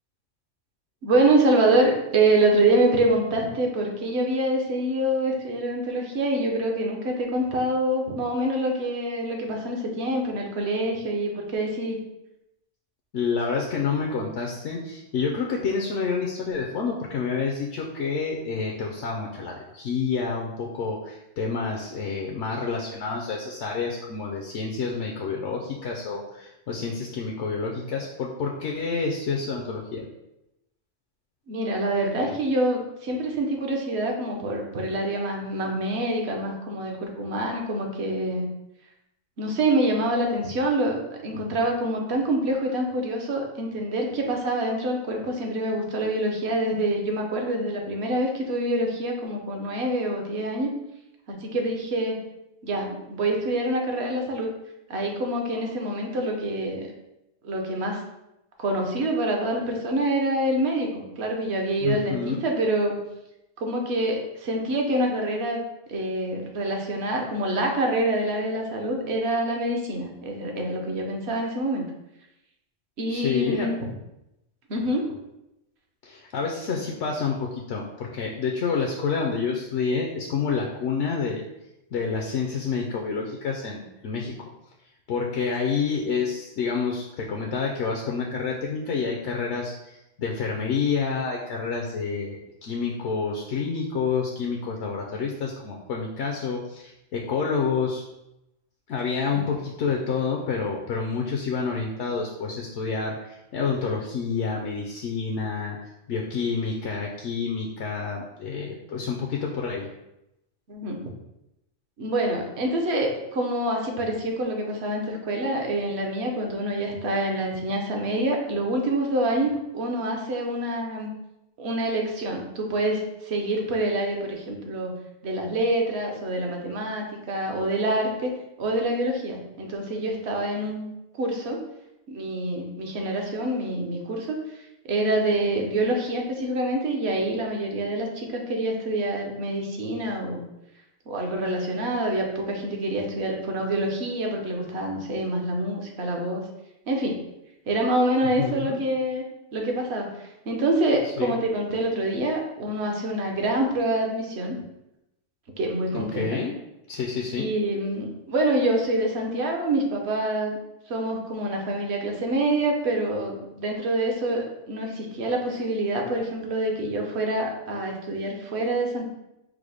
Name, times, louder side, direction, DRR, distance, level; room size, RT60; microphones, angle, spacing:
voice 1, 1.0-12.0 31.5-38.5 39.4-50.7 51.3-52.2 52.6-54.5 54.9-56.9 57.4-58.0 58.6-63.0 63.6-65.6 65.9-71.9 73.0-73.9 74.7-75.1 99.3-99.5 110.7-111.1 112.0-121.1 121.6-124.9 125.2-128.3 128.6-130.9 131.2-131.6 132.1-134.4 134.9-140.5 141.1-146.4 146.9-147.2 147.7-149.2 149.5-154.6 155.6-156.4 157.4-160.6 160.9-169.1, right 1 dB, 65° right, 1 dB, 1.0 m, -26 dB
voice 2, 13.1-30.0 61.8-62.4 73.1-73.7 76.0-81.4 81.9-84.3 85.1-98.0 98.9-105.8 106.1-109.9 148.4-148.8 151.0-151.3 155.9-156.5 156.9-157.5, left 5 dB, 75° left, -1 dB, 0.9 m, -28 dB
4.9 x 2.1 x 4.8 m, 0.89 s
omnidirectional pair, 1.3 m